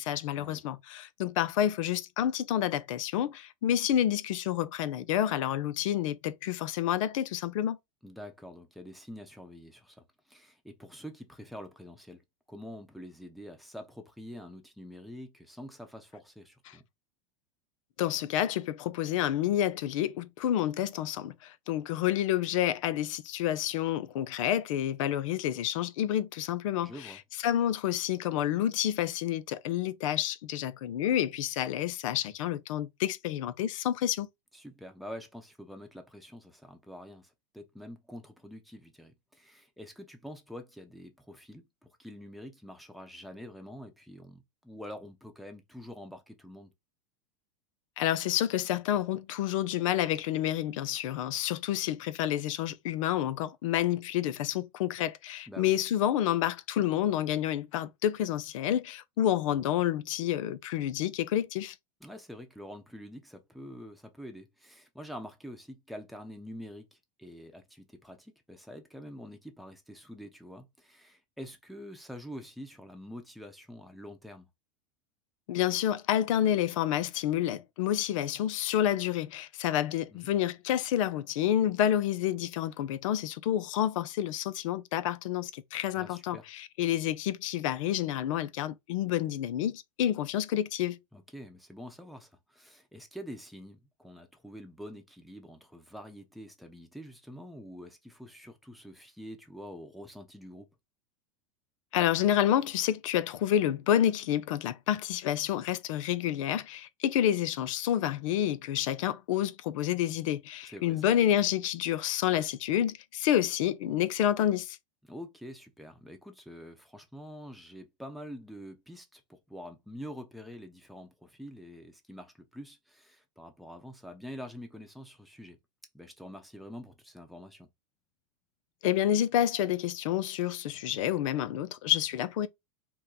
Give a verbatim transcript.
message, malheureusement. Donc parfois, il faut juste un petit temps d'adaptation, mais si les discussions reprennent ailleurs, alors l'outil n'est peut-être plus forcément adapté, tout simplement. D'accord, donc il y a des signes à surveiller sur ça. Et pour ceux qui préfèrent le présentiel, comment on peut les aider à s'approprier un outil numérique sans que ça fasse forcer surtout? Dans ce cas, tu peux proposer un mini-atelier où tout le monde teste ensemble. Donc, relie l'objet à des situations concrètes et valorise les échanges hybrides, tout simplement. Je vois. Ça montre aussi comment l'outil facilite les tâches déjà connues et puis ça laisse à chacun le temps d'expérimenter sans pression. Super. Bah ouais, je pense qu'il faut pas mettre la pression, ça sert un peu à rien. C'est peut-être même contre-productif, je dirais. Est-ce que tu penses, toi, qu'il y a des profils pour qui le numérique, il marchera jamais vraiment, et puis on, ou alors on peut quand même toujours embarquer tout le monde? Alors, c'est sûr que certains auront toujours du mal avec le numérique, bien sûr, hein, surtout s'ils préfèrent les échanges humains ou encore manipulés de façon concrète. Bah oui. Mais souvent, on embarque tout le monde en gagnant une part de présentiel ou en rendant l'outil euh, plus ludique et collectif. Ouais, c'est vrai que le rendre plus ludique, ça peut, ça peut aider. Moi, j'ai remarqué aussi qu'alterner numérique et activité pratique, ben, ça aide quand même mon équipe à rester soudée, tu vois. Est-ce que ça joue aussi sur la motivation à long terme? Bien sûr, alterner les formats stimule la motivation sur la durée. Ça va bien- Mhm. venir casser la routine, valoriser différentes compétences et surtout renforcer le sentiment d'appartenance, qui est très Ah, important. super. Et les équipes qui varient, généralement, elles gardent une bonne dynamique et une confiance collective. Ok, mais c'est bon à savoir ça. Est-ce qu'il y a des signes qu'on a trouvé le bon équilibre entre variété et stabilité, justement, ou est-ce qu'il faut surtout se fier, tu vois, au ressenti du groupe? Alors généralement, tu sais que tu as trouvé le bon équilibre quand la participation reste régulière et que les échanges sont variés et que chacun ose proposer des idées. C'est vrai Une ça. bonne énergie qui dure sans lassitude, c'est aussi une excellente indice. OK, super. Bah, écoute, heu, franchement, j'ai pas mal de pistes pour pouvoir mieux repérer les différents profils et ce qui marche le plus par rapport à avant. Ça a bien élargi mes connaissances sur le sujet. Bah, je te remercie vraiment pour toutes ces informations. Eh bien, n'hésite pas si tu as des questions sur ce sujet ou même un autre, je suis là pour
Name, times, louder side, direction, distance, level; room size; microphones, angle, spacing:
voice 1, 0.0-7.8 18.0-34.3 48.0-61.8 75.5-91.0 101.9-114.8 128.8-132.5, left 11 dB, 70° left, 0.5 m, -29 dB
voice 2, 8.0-12.2 12.5-16.8 26.8-27.2 34.5-46.7 55.5-55.7 62.0-74.5 80.1-80.3 86.0-86.5 91.1-100.7 110.7-111.0 115.0-119.2 119.5-125.6 125.9-127.7, equal, ahead, 0.8 m, -46 dB
2.8 x 2.2 x 3.8 m
hypercardioid pair, 110°, 17 cm